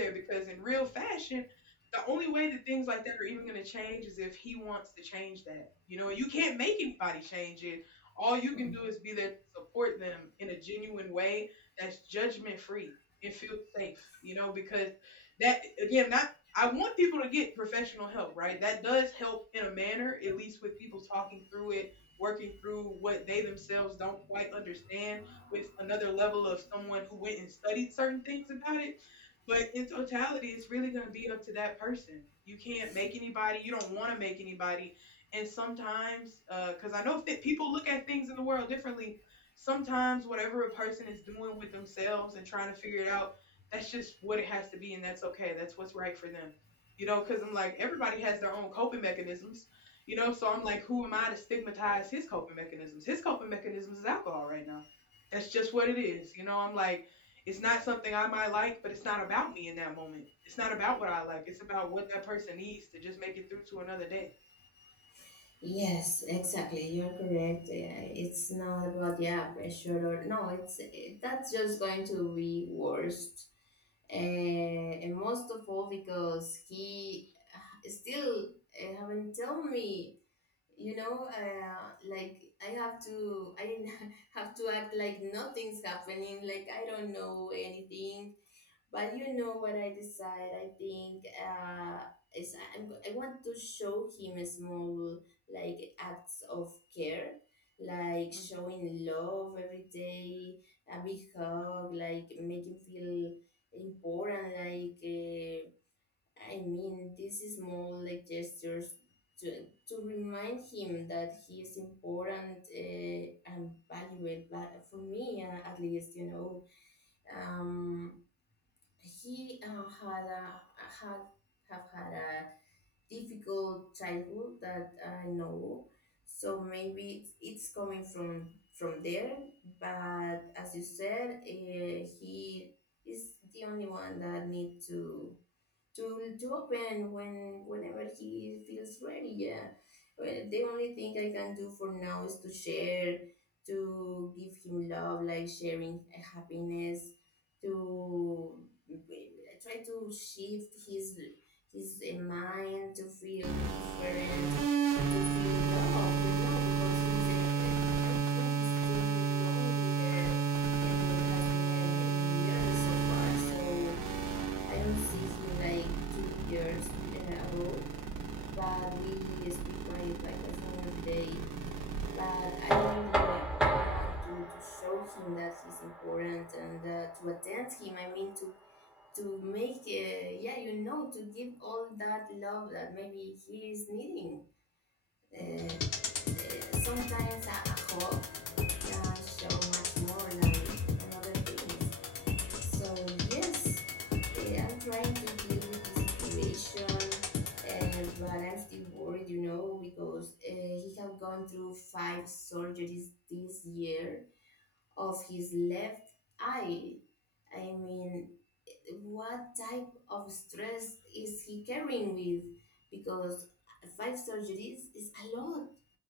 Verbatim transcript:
there, because in real fashion, the only way that things like that are even going to change is if he wants to change that. You know, you can't make anybody change it. All you can do is be there to support them in a genuine way that's judgment free and feel safe, you know, because that, again, not, I want people to get professional help, right? That does help in a manner, at least with people talking through it, working through what they themselves don't quite understand with another level of someone who went and studied certain things about it. But in totality, it's really going to be up to that person. You can't make anybody. You don't want to make anybody. And sometimes, because uh, I know that people look at things in the world differently, sometimes whatever a person is doing with themselves and trying to figure it out, that's just what it has to be, and that's okay. That's what's right for them. You know, because I'm like, everybody has their own coping mechanisms. You know, so I'm like, who am I to stigmatize his coping mechanisms? His coping mechanisms is alcohol right now. That's just what it is. You know, I'm like, it's not something I might like, but it's not about me in that moment. It's not about what I like. It's about what that person needs to just make it through to another day. Yes, exactly. You're correct. Yeah, it's not about, yeah, pressure or no. It's it, that's just going to be worst, uh, and most of all because he uh, still uh, haven't told me. You know, uh, like I have to, I have to act like nothing's happening. Like I don't know anything. But you know what I decide? I think uh, is I, I want to show him a small like acts of care, like showing love every day, a big hug, like make him feel important. Like uh, I mean, this is small like gestures to to remind him that he is important uh, and valuable. But for me, uh, at least, you know. Um, he uh, had a, had have had a difficult childhood that I know, so maybe it's, it's coming from from there. But as you said, uh, he is the only one that need to to to open when whenever he feels ready. Yeah. Well, the only thing I can do for now is to share, to give him love, like sharing uh, happiness, to uh, try to shift his his uh, mind to feel different, to feel love, you know, because he's uh, I think he's still lonely there, and it has been uh, years so far. So I don't see him like two years uh, ago, but we speak by by the phone every day. But I really want to, to show him that he's important and uh, to attend him. I mean to to make uh, yeah, you know, to give all that love that maybe he is needing. Uh, uh, sometimes a, a hug can show much more than, than other things. So yes, uh, I'm trying to deal with the situation, uh, but I'm still worried, you know, because uh, he have gone through five surgeries this year of his left eye. I mean, what type of stress is he carrying with? Because five surgeries is a lot.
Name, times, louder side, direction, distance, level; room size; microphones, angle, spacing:
voice 1, 0.0-1.4 1.9-9.3 9.7-12.9 13.2-16.3 16.5-21.8 22.2-39.1 39.6-43.3 43.7-46.5 47.0-49.6 50.1-54.8 55.3-57.0 57.5-64.3 185.4-185.7, left 2 dB, 65° left, 1.4 m, -35 dB
voice 2, 8.5-8.8 12.9-13.0 15.5-15.6 21.2-21.4 23.2-23.8 24.2-26.6 32.8-33.0 40.0-40.2 44.6-44.7 47.1-47.5 54.7-55.2 57.5-57.6 59.4-59.5 60.9-61.0 64.1-73.3 74.1-80.2 80.8-88.3 88.9-95.2 95.5-97.4 97.8-100.6 100.9-103.4 103.7-105.7 106.4-108.9 109.4-116.8 117.2-118.2 119.0-121.3 121.7-122.5 123.1-125.9 126.4-128.5 128.8-132.7 133.1-133.3 133.5-135.4 135.9-139.8 140.2-143.3 143.7-147.1 147.6-151.3 151.7-160.4 160.8-164.1 164.7-167.9 168.5-171.4 172.0-178.5 179.1-184.5 185.3-185.8 186.4-188.3 188.9-191.9 192.6-193.8 194.3-197.3 197.6-204.3 205.0-206.1 206.4-207.0 207.5-208.4 208.8-212.6 212.9-215.7, left 2 dB, 35° left, 1.1 m, -40 dB
sound 1, 153.4-172.9, right 5 dB, 85° right, 1.0 m, -32 dB
Knock, 172.7-178.5, right 1 dB, ahead, 1.0 m, -34 dB
sound 2, 185.6-198.4 198.7-198.8, left 5 dB, 90° left, 0.9 m, -36 dB
3.9 x 2.1 x 2.5 m
cardioid pair, 100°, 31 cm